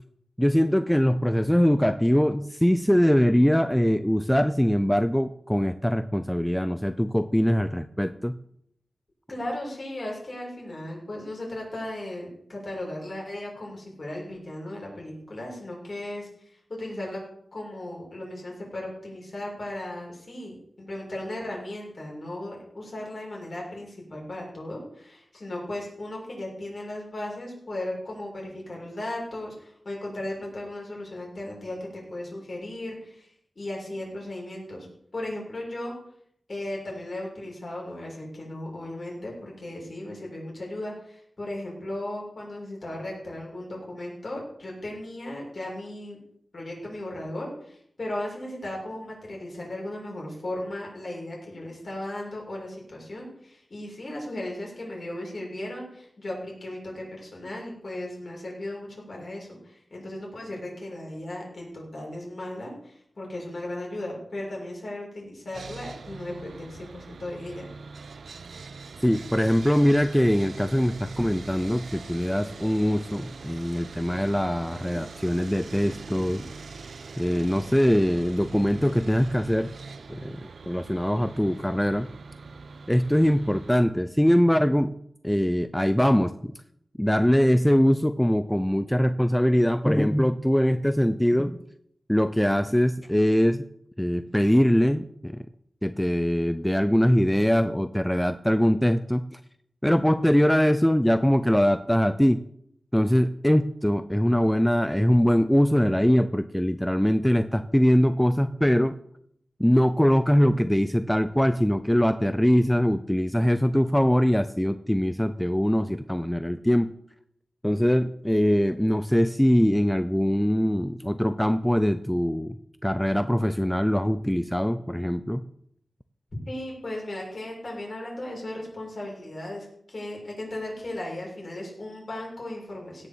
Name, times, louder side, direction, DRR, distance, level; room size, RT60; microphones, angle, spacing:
voice 1, 0.4-8.3 69.0-76.5 77.2-79.7 80.1-82.1 82.9-84.9 85.2-86.5 87.0-91.6 92.1-93.6 94.0-95.4 95.8-99.4 99.8-102.4 102.9-108.9 109.6-116.9 117.6-122.6 122.8-125.4, equal, 5° left, 11 dB, 0.6 m, -22 dB
voice 2, 9.3-17.2 17.5-34.9 35.1-35.9 36.5-46.2 46.5-67.7 126.5-133.1, left 1 dB, 50° left, -2 dB, 7.0 m, -36 dB
Sawing, 65.5-83.8, right 4 dB, 90° right, 0.9 m, -43 dB
17.0 x 6.8 x 7.5 m, 0.70 s
wide cardioid pair, 90°, 0 cm